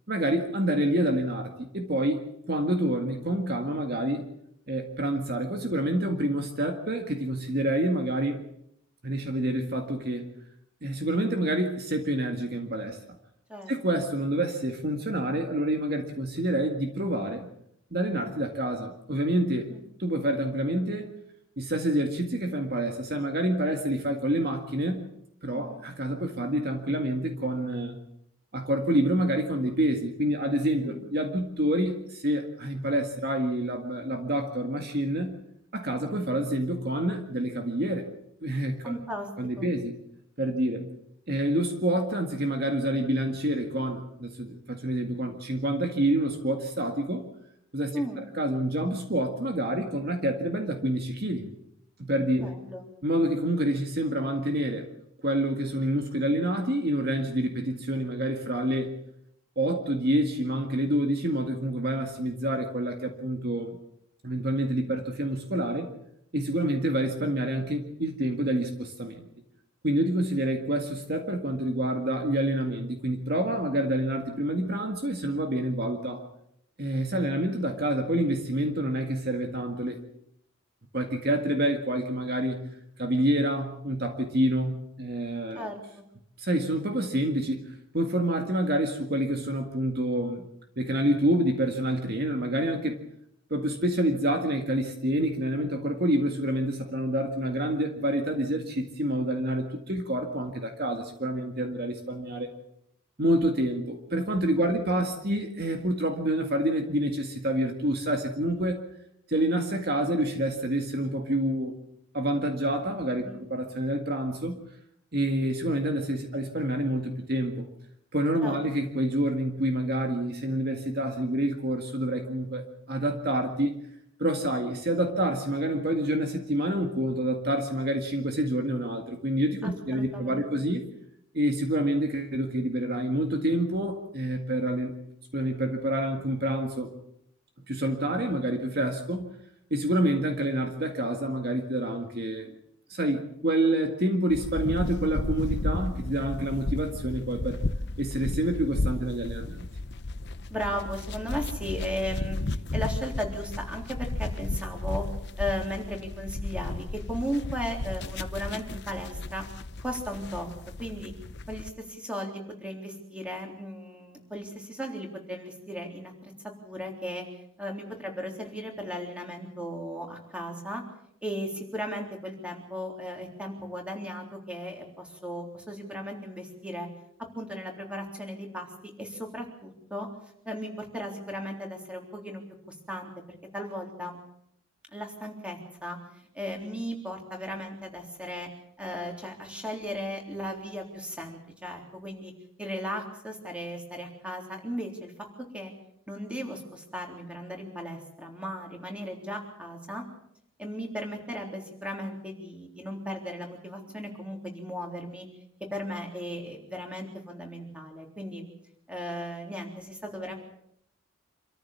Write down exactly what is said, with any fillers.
magari andare lì ad allenarti e poi quando torni con calma magari, ehm, pranzare. Questo sicuramente è un primo step che ti consiglierei e magari riesci a vedere il fatto che, ehm, sicuramente magari sei più energica in palestra. Se Certo. questo non dovesse funzionare, allora io magari ti consiglierei di provare ad allenarti da casa. Mh. Ovviamente tu puoi fare tranquillamente gli stessi esercizi che fai in palestra, sai magari in palestra li fai con le macchine, però a casa puoi farli tranquillamente con eh, a corpo libero, magari con dei pesi. Quindi ad esempio gli adduttori, se in palestra hai l'ab l'abductor machine, a casa puoi farlo ad esempio con delle cavigliere, con con dei Fantastico. pesi, per dire. Ehm, lo squat anziché magari usare il bilanciere con adesso ti faccio un esempio, con cinquanta chili, uno squat statico, potresti fare a Mh. casa un jump squat magari con una kettlebell da quindici chili, per dire. Bello. In modo che comunque riesci sempre a mantenere quello che sono i muscoli allenati in un range di ripetizioni magari fra le otto, dieci, ma anche le dodici, in modo che comunque vai a massimizzare quella che è appunto eventualmente l'ipertrofia muscolare e sicuramente vai a risparmiare anche il tempo dagli spostamenti. Quindi io ti consiglierei questo step per quanto riguarda gli allenamenti, quindi prova magari ad allenarti prima di pranzo e se non va bene valuta, ehm, sai l'allenamento da casa, poi l'investimento non è che serve tanto, le qualche kettlebell, qualche magari cavigliera, un tappetino, ehm, Certo. sai sono proprio semplici. Puoi informarti magari su quelli che sono appunto dei canali YouTube di personal trainer, magari anche proprio specializzati nel calisthenics, nell'allenamento a corpo libero, sicuramente sapranno darti una grande varietà di esercizi in modo da allenare tutto il corpo anche da casa, sicuramente andrai a risparmiare molto tempo. Per quanto riguarda i pasti, eh, purtroppo bisogna fare di, ne- di necessità virtù, sai, se comunque ti allenassi a casa riusciresti ad essere un po' più avvantaggiata, magari con la preparazione del pranzo, e sicuramente andresti a risparmiare molto più tempo. Poi è normale che quei giorni in cui magari sei in università, segui il corso, dovrai comunque adattarti, però sai, se adattarsi magari un paio di giorni a settimana è un conto, adattarsi magari cinque sei giorni è un altro. Quindi io ti consiglierei di provare Assolutamente. così e sicuramente credo che libererai molto tempo, ehm, per alle scusami, per preparare anche un pranzo più salutare, magari più fresco e sicuramente anche allenarti da casa magari ti darà anche, sai, quel tempo risparmiato e quella comodità che ti darà anche la motivazione poi per essere sempre più costante negli allenamenti. Bravo, secondo me sì, ehm, è la scelta giusta, anche perché pensavo, ehm, mentre mi consigliavi, che comunque, ehm, un abbonamento in palestra costa un tot, quindi con gli stessi soldi potrei investire mhmm, con gli stessi soldi li potrei investire in attrezzature che, ehm, mi potrebbero servire per l'allenamento a casa e sicuramente quel tempo, ehm, è tempo guadagnato che posso posso sicuramente investire appunto nella preparazione dei pasti e soprattutto ehm, mi porterà sicuramente ad essere un pochino più costante, perché talvolta la stanchezza, ehm, mi porta veramente ad essere ehm, cioè a scegliere la via più semplice, ecco, quindi il relax, stare stare a casa. Invece il fatto che non devo spostarmi per andare in palestra, ma rimanere già a casa, ehm, mi permetterebbe sicuramente di di non perdere la motivazione e comunque di muovermi, che per me è veramente fondamentale. Quindi, ehm, niente, sei stato vera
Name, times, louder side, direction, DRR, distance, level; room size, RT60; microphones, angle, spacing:
voice 1, 0.1-4.2 4.7-8.4 9.0-10.3 10.8-13.0 13.7-17.5 17.9-19.7 20.0-21.1 21.6-25.1 25.4-28.0 28.5-35.3 35.7-38.1 38.4-38.9 39.4-39.9 40.4-40.9 41.3-47.3 47.7-51.5 52.0-52.5 53.0-54.9 55.2-59.0 59.6-63.8 64.2-65.9 66.3-69.3 69.8-76.2 76.8-80.0 80.9-82.6 83.0-85.7 86.4-90.4 90.8-93.0 93.5-102.5 103.2-108.8 109.3-111.7 112.1-114.6 115.1-117.6 118.1-122.6 122.9-123.8 124.2-130.9 131.3-135.0 135.3-136.9 137.7-139.3 139.7-142.5 142.9-147.6 148.0-149.7, right 1 dB, 50° right, 5 dB, 1.9 m, -28 dB
voice 2, 25.5-25.8 30.8-31.0 38.8-39.3 39.6-39.7 47.9-48.2 52.4-52.8 85.5-86.0 104.6-104.7 113.1-113.5 118.4-118.6 129.6-130.5 150.5-152.4 152.7-155.1 155.4-159.4 159.8-160.5 160.8-161.1 161.5-166.3 166.6-167.2 167.6-170.8 171.2-176.9 177.3-178.7 179.0-180.1 180.5-182.4 182.9-183.1 183.5-184.2 184.9-186.0 186.3-188.5 188.8-192.3 192.6-195.1 195.5-195.7 196.1-200.0 200.6-205.3 205.7-208.4 208.9-210.3, equal, 5° right, 2 dB, 3.7 m, -36 dB
sound 1, 144.3-161.7, left 2 dB, 55° left, 0.8 m, -33 dB
26.5 x 14.0 x 7.4 m, 0.74 s
head